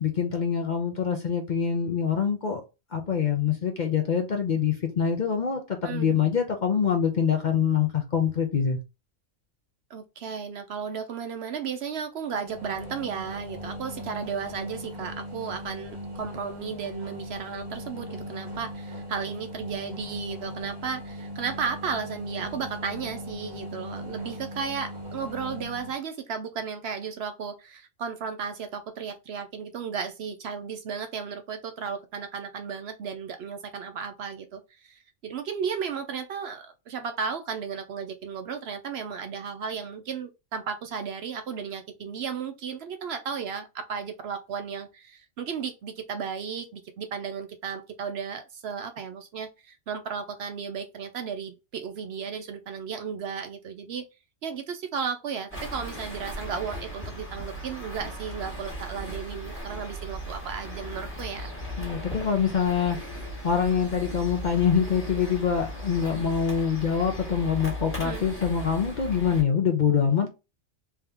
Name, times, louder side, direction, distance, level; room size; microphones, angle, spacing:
voice 1, 0.0-2.6 2.9-8.8 61.8-63.0 63.4-70.3, left 7 dB, 50° left, 0.6 m, -25 dB
voice 2, 5.8-6.2 9.9-54.0 54.4-61.5 68.0-68.2, right 6 dB, 65° right, 0.8 m, -34 dB
sound 1, 12.4-26.0, equal, 20° right, 0.9 m, -39 dB
sound 2, 55.5-69.4, equal, 10° left, 1.3 m, -37 dB
3.5 x 2.8 x 3.4 m
omnidirectional pair, 1.3 m